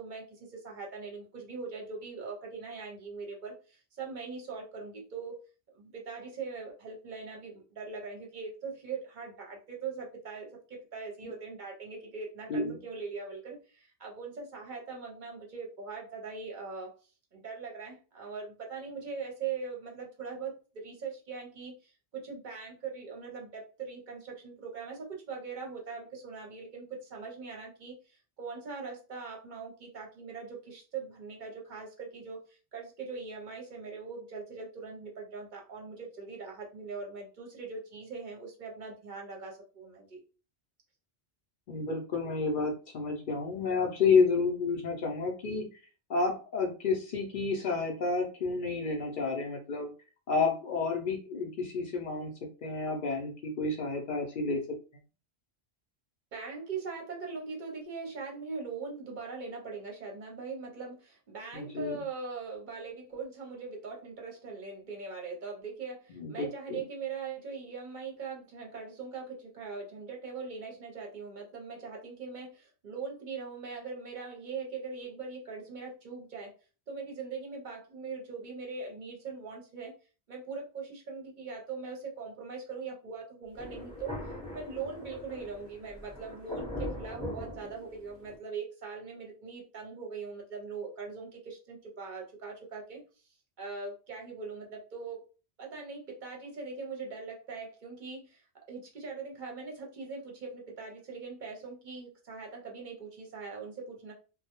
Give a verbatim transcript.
तो मैं किसी से सहायता नहीं लूँगी, कुछ भी हो जाए, जो भी अ, कठिनाई आएँगी मेरे ऊपर, सब मैं ही सॉल्व करूँगी। तो पिताजी से हेल्प लेना भी डर लग रहा है क्योंकि एक तो फिर हाँ, डाँटते तो सब पिता सबके पिता ऐसे ही होते हैं, डाँटेंगे कि ते इतना हुँ, कर्ज़ हुँ। क्यों ले लिया बोलकर। अब उनसे सहायता माँगना मुझे बहुत ज़्यादा ही अ, डर लग रहा है और पता नहीं मुझे ऐसे मतलब थोड़ा बहुत रिसर्च किया है कि कुछ बैंक रि मतलब डेब्ट रिकंस्ट्रक्शन प्रोग्राम ऐसा कुछ वग़ैरह होता है, आपने सुना भी है, लेकिन कुछ समझ नहीं आ रहा कि कौन-सा रास्ता अपनाऊँ कि ताकि मेरा जो किश्त भरने का जो ख़ासकर कि जो कर्ज़ के जो ईएमआईज़ है मेरे, वो जल्द से जल्द तुरंत निपट जाऊँ ता और मुझे जल्दी राहत मिले और मैं दूसरी जो चीज़ें हैं, उसमें अपना ध्यान लगा सकूँ मैं। जी। बिल्कुल, मैं ये बात समझ गया हूँ। मैं आपसे ये ज़रूर पूछना चाहूँगा कि आप अ, किसी की सहायता क्यों नहीं लेना चाह रहे? मतलब आप और भी किसी से माँग सकते हैं या बैंक की कोई सहायता ऐसी ले सकते हैं। बैंक की सहायता अगर लूँगी तो देखिए शायद मुझे लोन दोबारा लेना पड़ेगा शायद ना भाई, मतलब बैंक जी, अ, वाले भी कौन-सा मुझे विथआउट इंटरेस्ट ले देने वाले हैं। तो अब देखिए मैं चाह रही बिल्कुल। हूँ कि मेरा जो ईएमआई का झ कर्ज़ों का कुछ क झंझट है वो लेना ही ना चाहती हूँ। मतलब मैं चाहती हूँ कि मैं लोन फ्री रहूँ। मैं अगर मेरा ये है कि अगर एक बार ये कर्ज़ मेरा चूक जाए, तो मेरी ज़िंदगी में बाकी मेरे जो भी मेरे नीड्स एंड वांट्स है, मैं पूरा कोशिश करूँगी कि या तो मैं उसे कॉम्प्रोमाइज़ करूँ या हुआ तो होगा, नहीं तो मैं लोन बिल्कुल नहीं लूँगी। मैं मतलब लोन के खिलाफ बहुत ज़्यादा हो गई हूँ। मतलब एक साल में मैं इतनी तंग हो गई हूँ, मतलब लो कर्ज़ों की किश्तें चुपा चुका-चुका के अ, क्या ही बोलूँ, मतलब तो पता नहीं, पिताजी से देखिए मुझे डर लगता है क्योंकि अ, हिचकिचाहट होती है। खा मैंने सब चीज़ें पूछी अपने पिताजी से, लेकिन पैसों की सहायता कभी नहीं पूछी, सहाय उनसे पूछना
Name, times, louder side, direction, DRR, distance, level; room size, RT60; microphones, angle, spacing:
voice 1, 0.0-5.4 5.7-40.2 56.3-76.6 76.9-79.9 80.3-84.1 84.5-93.0 93.6-95.2 95.6-98.4 98.7-104.1, right 4 dB, 55° right, 0 dB, 0.7 m, -41 dB
voice 2, 41.7-45.7 46.1-49.9 50.3-52.3 52.6-54.8 61.5-62.0 66.1-66.8, left 4 dB, 60° left, 2 dB, 0.6 m, -30 dB
Thunder, 83.5-88.3, left 1 dB, 5° left, 0.6 m, -41 dB
2.1 x 2.0 x 2.8 m, 0.34 s
omnidirectional pair, 1.1 m